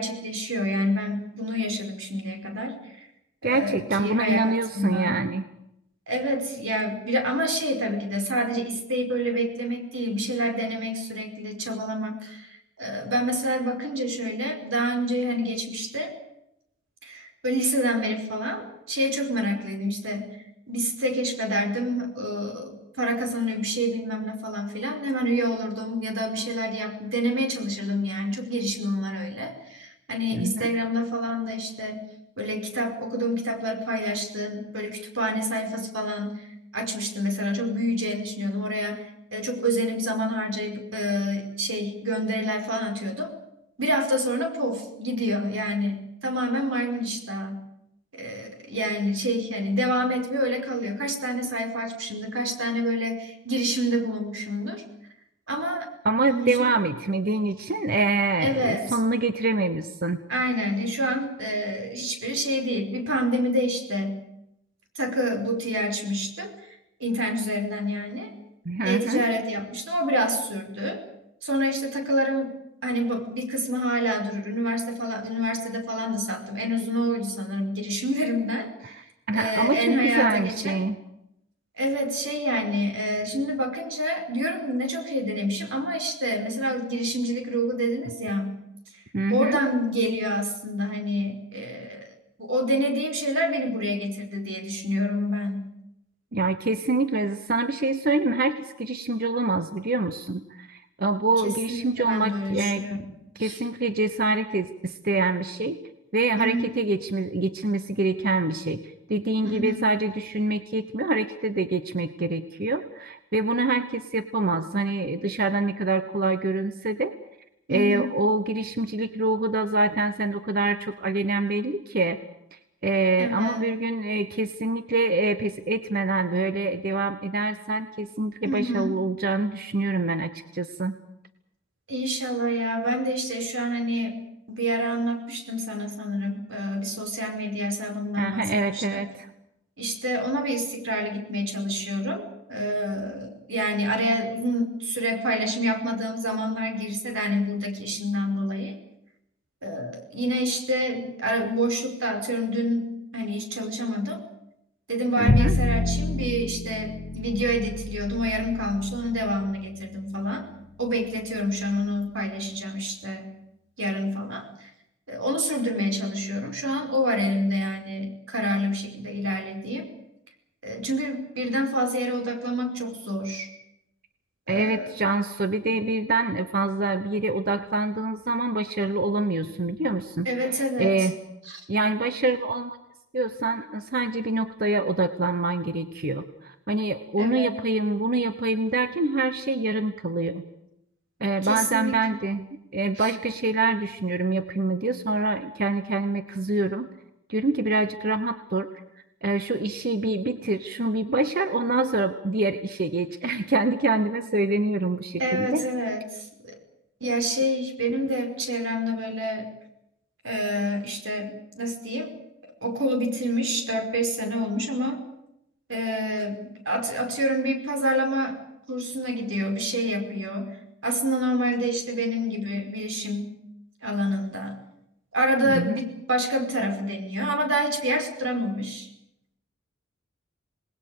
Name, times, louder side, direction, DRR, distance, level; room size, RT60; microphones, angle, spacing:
voice 1, 0.0-2.7 3.4-5.2 6.1-12.5 12.8-16.1 17.0-20.3 20.7-32.0 32.4-36.3 36.7-43.3 43.8-47.6 48.1-54.8 55.5-55.9 56.3-56.7 58.4-59.0 60.3-64.2 65.0-66.8 67.0-68.3 68.8-71.0 71.4-72.5 72.8-79.0 79.3-80.8 81.8-88.6 89.3-92.1 92.5-95.7 101.4-103.0 103.4-103.6 106.3-106.6 109.4-109.8 117.7-118.1 123.2-123.6 128.4-129.0 131.9-134.1 134.5-139.0 139.8-142.2 142.5-148.7 149.6-154.2 154.9-160.4 160.8-163.3 163.8-164.7 165.1-169.8 170.6-173.5 174.5-174.9 180.3-181.1 181.5-181.6 187.2-187.5 191.4-192.0 193.0-193.1 205.2-206.0 206.4-206.6 207.0-209.5 210.2-212.1 212.6-215.0 215.7-218.4 218.7-220.5 220.8-223.3 223.8-224.6 225.1-228.9, equal, 85° right, 5 dB, 5.2 m, -27 dB
voice 2, 3.4-5.4 30.3-30.7 56.0-60.2 68.6-69.2 79.3-81.0 89.1-89.6 96.3-102.8 103.4-105.8 106.1-108.8 109.1-117.1 117.7-122.2 122.8-131.0 138.2-139.3 155.2-155.6 174.5-180.3 180.8-181.1 181.7-182.8 183.1-190.4 191.2-192.4 192.7-196.9 197.3-198.7 199.2-205.6 225.5-225.8, right 2 dB, 50° right, 10 dB, 1.1 m, -25 dB
Bowed string instrument, 155.3-161.4, left 2 dB, 55° left, 1.2 m, -28 dB
27.0 x 19.5 x 6.8 m, 0.79 s
head